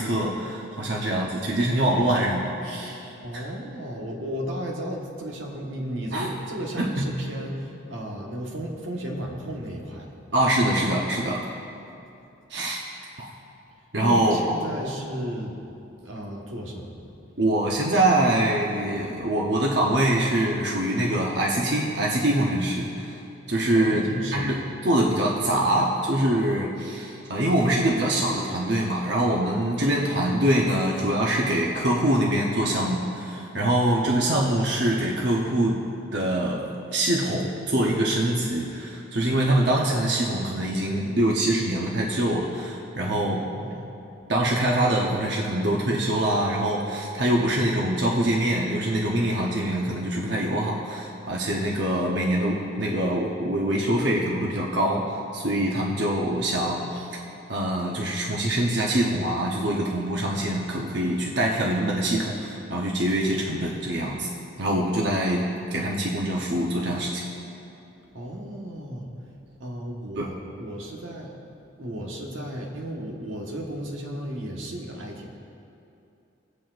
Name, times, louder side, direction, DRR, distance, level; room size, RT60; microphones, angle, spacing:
voice 1, 0.0-3.4 6.1-6.3 6.8-7.1 10.3-11.4 12.5-12.8 13.2-13.3 13.9-14.6 17.4-23.2 23.5-24.1 24.3-35.8 36.1-36.6 36.9-43.4 44.3-57.1 57.5-64.3 64.6-65.4 65.7-67.2 70.2-70.3, right 1 dB, 60° right, -3 dB, 0.9 m, -24 dB
voice 2, 3.2-10.1 14.0-17.0 23.7-24.5 43.1-43.9 68.1-69.1 69.6-71.3 71.8-75.3, equal, 90° right, -1 dB, 1.5 m, -34 dB
19.0 x 8.4 x 2.5 m, 2.7 s
head